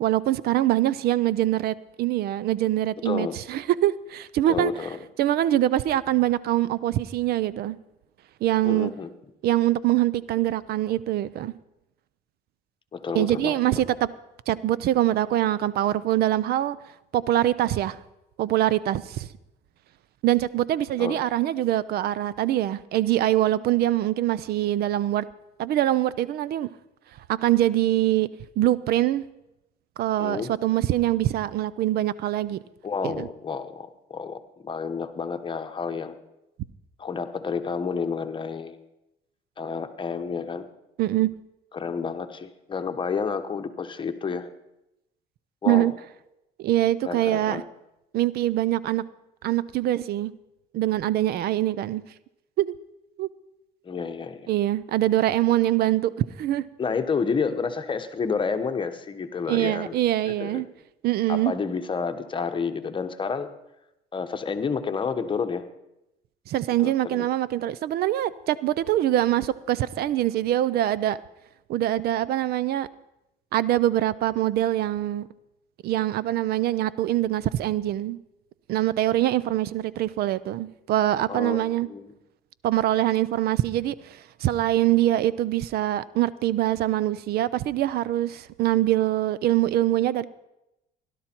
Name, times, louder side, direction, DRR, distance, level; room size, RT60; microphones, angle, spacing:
voice 1, 0.0-4.7 5.2-7.8 8.4-8.9 9.4-11.5 13.1-14.1 14.5-16.8 17.1-18.0 18.4-19.3 20.2-25.3 25.6-26.7 27.3-28.3 28.6-29.2 30.0-32.6 33.0-33.3 41.0-41.3 45.7-45.9 46.6-47.6 48.1-49.0 49.4-50.3 50.7-52.0 52.6-52.7 53.2-53.3 54.5-56.7 59.5-60.7 61.0-61.6 66.5-71.2 71.7-72.9 73.5-75.3 75.8-78.2 78.7-81.9 82.6-90.3, right 13 dB, 70° right, 19 dB, 0.5 m, -24 dB
voice 2, 3.0-3.4 4.5-5.0 8.6-9.1 12.9-13.8 21.0-21.2 30.2-30.5 32.8-36.2 37.0-38.8 39.6-40.7 41.7-44.5 45.6-46.0 47.0-47.7 53.8-54.5 56.8-60.0 60.3-60.6 61.3-63.5 64.1-65.6 66.8-67.3 81.3-82.2, left 5 dB, 30° left, 8 dB, 1.1 m, -30 dB
16.5 x 12.0 x 4.5 m, 0.88 s
cardioid pair, 110°, 17 cm